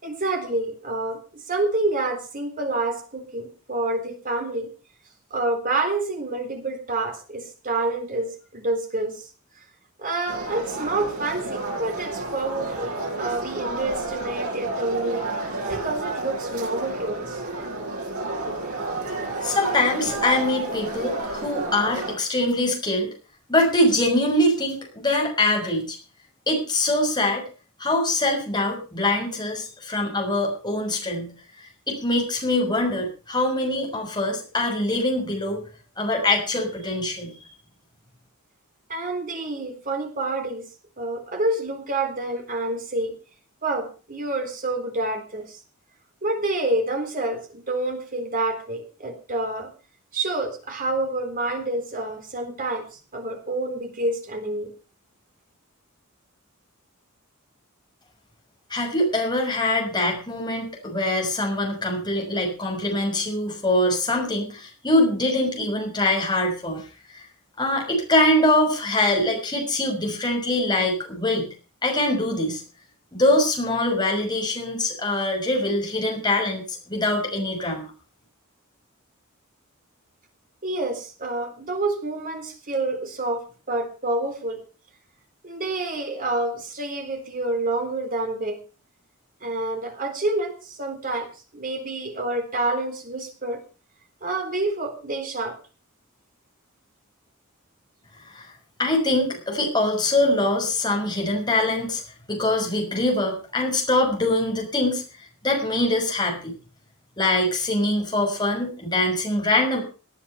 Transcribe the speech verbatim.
Exactly. Uh, something as simple as cooking for the family or balancing multiple tasks is talent is disguise. Uh, it's not fancy, but it's powerful. Uh, we underestimate it only because it looks normal to us. Sometimes I meet people who are extremely skilled, but they genuinely think they're average. It's so sad how self doubt blinds us from our own strength. It makes me wonder how many of us are living below our actual potential. And the funny part is, uh, others look at them and say, "Wow, you are so good at this." But they themselves don't feel that way. It uh, shows how our mind is uh, sometimes our own biggest enemy. Have you ever had that moment where someone compli- like compliments you for something you didn't even try hard for? Uh, it kind of ha- like hits you differently. Like, wait, I can do this. Those small validations uh, reveal hidden talents without any drama. Yes, uh, those moments feel soft but powerful. They uh, stay with you longer than big. And achievements sometimes, maybe our talents whisper uh, before they shout. I think we also lost some hidden talents because we grew up and stopped doing the things that made us happy, like singing for fun, dancing random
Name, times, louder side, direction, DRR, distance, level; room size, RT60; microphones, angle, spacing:
voice 1, 0.0-4.7 5.3-9.3 10.0-15.2 15.7-17.4 38.9-40.7 41.0-43.1 43.6-45.6 46.2-49.7 50.1-54.7 80.6-84.6 85.4-88.6 89.4-91.3 91.5-93.6 94.2-95.6, right 2 dB, 40° right, 5 dB, 3.9 m, -28 dB
sound 1, 10.3-22.1, right 2 dB, 80° right, 7.9 m, -31 dB
voice 2, 19.4-23.1 23.5-26.0 26.5-27.4 27.8-31.3 31.9-35.6 36.0-37.3 58.7-67.3 67.6-71.5 71.8-72.6 73.1-77.9 98.1-98.5 98.8-102.0 102.3-105.0 105.4-106.5 107.2-109.8, left 1 dB, 20° left, 1 dB, 6.1 m, -23 dB
18.5 x 9.7 x 5.7 m, 0.36 s
head